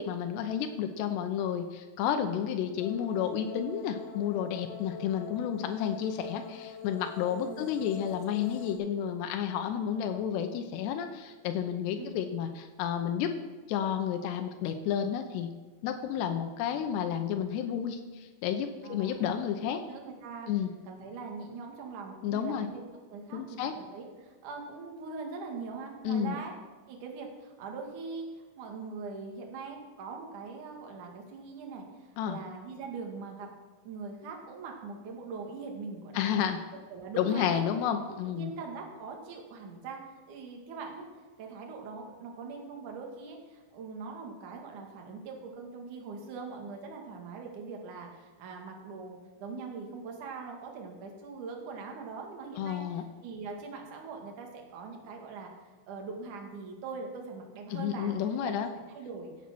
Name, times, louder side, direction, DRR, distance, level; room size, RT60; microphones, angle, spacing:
voice 1, 0.0-13.3 13.7-15.5 15.8-19.8 20.5-20.7 22.2-22.7 23.3-23.7 26.0-26.4 32.2-32.4 36.1-36.6 37.2-38.5 52.6-53.0 57.7-58.7, left 8 dB, 90° left, 6 dB, 2.4 m, -31 dB
sound 1, 2.8-8.7, left 6 dB, 65° left, 2.2 m, -44 dB
voice 2, 7.3-7.7 11.9-12.1 18.8-19.3 19.7-20.5 20.9-22.8 23.1-26.5 26.9-33.5 33.8-36.4 36.9-37.6 38.1-40.0 40.3-41.1 41.4-52.8 53.2-55.5 55.8-58.1 58.4-58.5 58.9-59.3, right 4 dB, 55° right, 1 dB, 2.6 m, -42 dB
16.0 x 8.2 x 6.1 m, 1.3 s
omnidirectional pair, 5.9 m